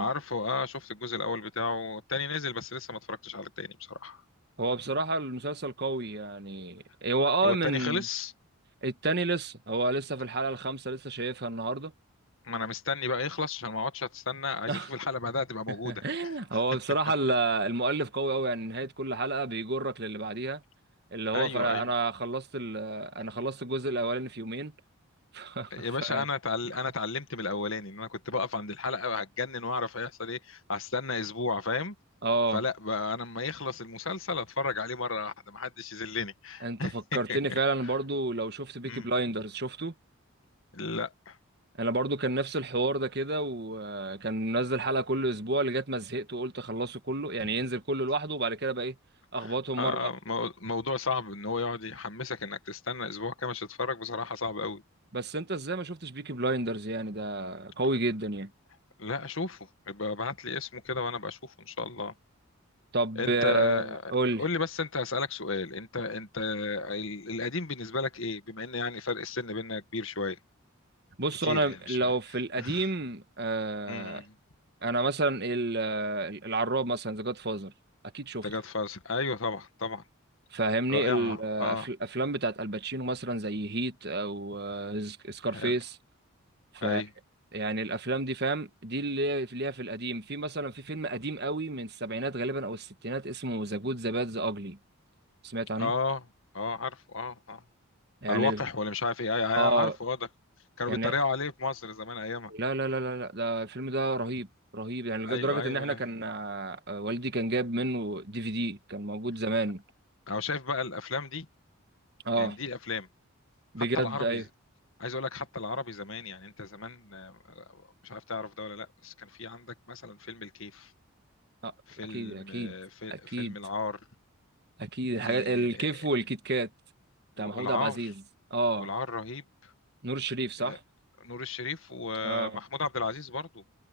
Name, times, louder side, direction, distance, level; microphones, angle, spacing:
voice 1, 0.0-4.2 7.4-8.3 12.4-16.3 21.3-21.9 25.7-31.9 32.5-37.6 38.8-39.1 40.7-41.4 47.4-47.5 49.4-54.8 59.0-62.1 63.2-64.0 64.4-70.4 71.4-72.1 72.6-72.9 73.9-74.3 78.4-80.0 80.9-81.9 85.5-85.7 86.8-87.1 95.8-96.2 96.5-97.6 98.3-100.2 100.8-102.5 105.3-106.1 110.3-111.5 112.4-113.1 113.8-114.4 115.0-120.9 121.9-124.0 125.2-125.9 127.4-128.0 128.8-129.7 130.6-130.8 131.2-133.6, left 4 dB, 65° left, 1.7 m, -33 dB
voice 2, 4.6-8.0 8.8-11.9 14.7-14.9 15.8-20.6 21.1-24.7 25.3-26.2 32.2-32.6 36.6-39.9 41.8-48.9 49.3-50.1 55.1-58.5 62.9-64.4 71.2-74.2 74.8-77.7 78.1-78.5 80.5-85.9 86.7-87.0 87.5-94.8 95.4-95.9 98.2-98.6 99.5-99.9 100.9-101.1 102.5-104.5 104.7-109.8 112.2-112.6 113.7-114.4 121.6-121.7 122.1-122.8 123.1-123.6 124.8-126.7 127.4-128.1 128.5-128.9 130.0-130.8 132.2-132.6, right 2 dB, 50° right, 1.5 m, -30 dB
head